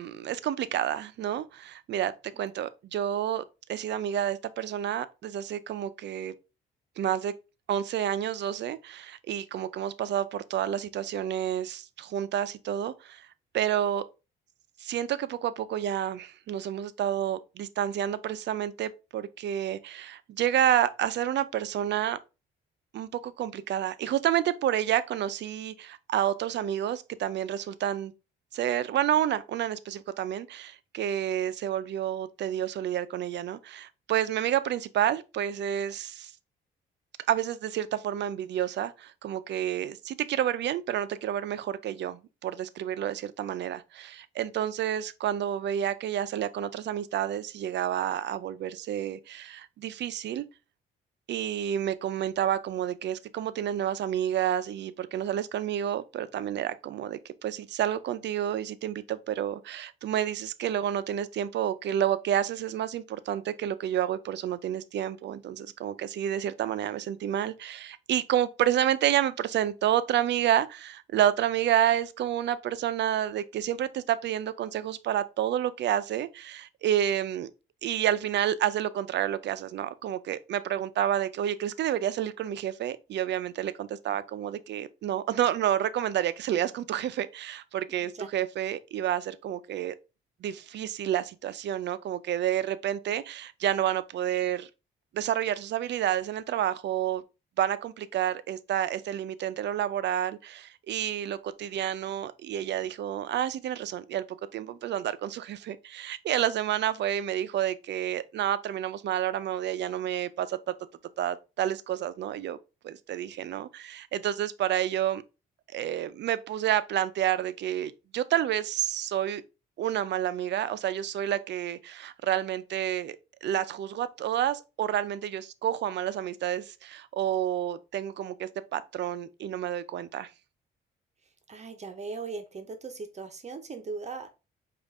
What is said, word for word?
mm, es complicada, ¿no? Mira, te cuento, yo he sido amiga de esta persona desde hace como que más de once años, doce, y como que hemos pasado por todas las situaciones juntas y todo, pero siento que poco a poco ya nos hemos estado distanciando precisamente porque llega a ser una persona un poco complicada. Y justamente por ella conocí a otros amigos que también resultan ser, bueno, una, una en específico también, que se volvió tedioso lidiar con ella, ¿no? Pues mi amiga principal, pues es a veces de cierta forma envidiosa, como que sí te quiero ver bien, pero no te quiero ver mejor que yo, por describirlo de cierta manera. Entonces, cuando veía que ella salía con otras amistades y llegaba a volverse difícil, y me comentaba como de que: "Es que cómo tienes nuevas amigas y por qué no sales conmigo", pero también era como de que: "Pues sí salgo contigo y sí te invito, pero tú me dices que luego no tienes tiempo o que lo que haces es más importante que lo que yo hago y por eso no tienes tiempo". Entonces, como que sí, de cierta manera me sentí mal. Y como precisamente ella me presentó otra amiga, la otra amiga es como una persona de que siempre te está pidiendo consejos para todo lo que hace, em, y al final hace lo contrario a lo que haces, ¿no? Como que me preguntaba de que: "Oye, ¿crees que debería salir con mi jefe?". Y obviamente le contestaba como de que: "No, no, no recomendaría que salieras con tu jefe, porque es tu Ya. jefe y va a ser como que difícil la situación", ¿no? Como que de repente ya no van a poder desarrollar sus habilidades en el trabajo, van a complicar esta este límite entre lo laboral y lo cotidiano. Y ella dijo: "Ah, sí, tienes razón". Y al poco tiempo empezó a andar con su jefe. Y a la semana fue y me dijo de que: "No, terminamos mal, ahora me odia, ya no me pasa ta, ta, ta, ta, ta, tales cosas", ¿no? Y yo: "Pues te dije", ¿no? Entonces, para ello, eh, me puse a plantear de que yo tal vez soy una mala amiga, o sea, yo soy la que realmente las juzgo a todas, o realmente yo escojo a malas amistades, o tengo como que este patrón y no me doy cuenta. Ay, ya veo y entiendo tu situación. Sin duda,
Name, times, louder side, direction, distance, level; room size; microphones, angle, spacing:
voice 1, 0.0-3.4 3.7-6.3 7.0-7.3 7.7-13.3 13.5-14.0 14.8-22.2 22.9-28.1 28.5-36.3 37.3-50.5 51.3-77.5 77.8-89.9 90.4-94.7 95.1-97.2 97.6-104.2 104.5-110.6 111.2-112.6 112.8-115.2 115.7-119.4 119.8-130.3, right 11 dB, 60° right, 0.5 m, -29 dB
voice 2, 87.9-88.3 131.5-134.3, right 4 dB, 35° right, 0.8 m, -39 dB
5.2 x 2.5 x 3.5 m
cardioid pair, 90°, 20 cm